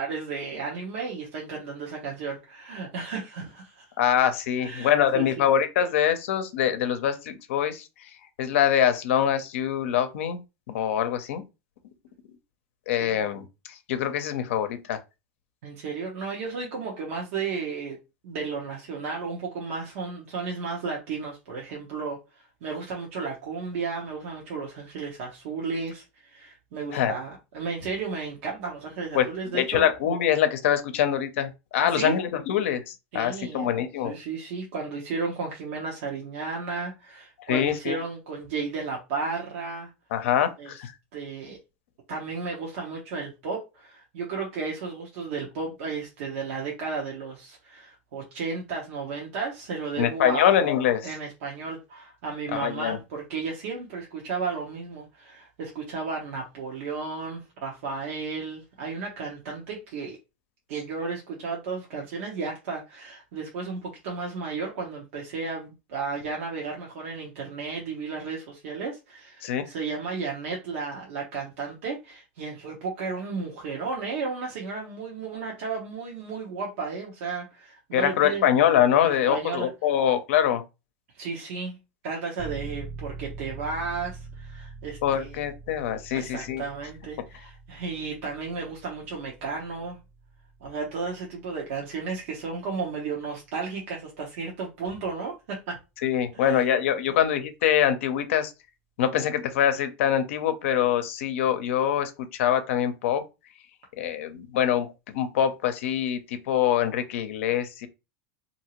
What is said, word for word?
de anime y están cantando esa canción. Ah, sí. Bueno, de Sí, mis sí. favoritas de esos, de de los Backstreet Boys, es la de As Long As You Love Me, o algo así. Em, yo creo que esa es mi favorita. ¿En serio? No, yo soy como que más de de lo nacional, o un poco más son sones más latinos. Por ejemplo, me gusta mucho la cumbia, me gustan mucho Los Ángeles Azules, me gusta me en serio, me encantan Los Ángeles Pues, Azules, de de hecho, la hecho cumbia es la que estaba escuchando ahorita. Ah, Los ¿sí? Ángeles Azules. Ah, sí, son Sí, sí, buenísimos. sí, sí, cuando hicieron con Jimena Sariñana, cuando Sí, sí. hicieron con Jay de la Parra, Ajá. este, también me gusta mucho el pop. Yo creo que esos gustos del pop, este, de la década de los ochentas, noventas, se lo ¿En debo español o en a en inglés? español a mi Ah, ya. mamá, porque ella siempre escuchaba lo mismo. Escuchaba Napoleón, Rafael. Hay una cantante que que yo le escuchaba todas sus canciones y hasta después un poquito más mayor, cuando empecé a a ya navegar mejor en Internet y vi las redes sociales, Sí. se llama Janet la la cantante, y en su época era un mujerón, ¿eh? Era una señora muy muy una chava muy, muy guapa, ¿eh? O sea, Que no era, creo, olviden española, ¿no? De ojos española. ojo claro. Sí, sí, canta esa de ¿Por qué te vas? ¿Por Este, qué te vas? Sí, sí, sí. exactamente. Y también me gusta mucho Mecano, o sea, todo ese tipo de canciones que son como medio nostálgicas hasta cierto punto, ¿no? Sí, bueno, ya yo yo cuando dijiste antigüitas, no pensé que te fuera a decir tan antiguo, pero sí, yo yo escuchaba también pop, eh, bueno, un pop así tipo Enrique Iglesias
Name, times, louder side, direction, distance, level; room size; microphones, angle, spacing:
voice 1, 0.0-3.9 4.6-5.2 13.0-13.3 15.6-18.0 18.2-29.9 31.9-32.2 33.1-39.9 40.6-40.7 41.1-41.6 42.1-50.5 51.0-60.2 60.7-78.4 79.0-79.7 81.1-81.8 82.0-85.4 86.1-90.0 90.6-95.8 96.3-96.7 97.1-97.2, right 4 dB, 75° right, 0.9 m, -33 dB
voice 2, 4.0-8.1 8.4-10.4 10.7-11.4 12.9-15.0 26.9-27.1 29.1-29.3 29.5-34.1 37.5-38.0 40.1-40.9 50.0-51.1 52.5-53.0 69.4-69.6 77.9-80.6 85.0-86.6 96.0-98.5 99.0-103.2 104.0-107.9, left 9 dB, 80° left, 0.6 m, -24 dB
sound 1, 82.4-92.9, right 4 dB, 35° right, 0.6 m, -44 dB
2.7 x 2.7 x 2.9 m
supercardioid pair, 115°, 7 cm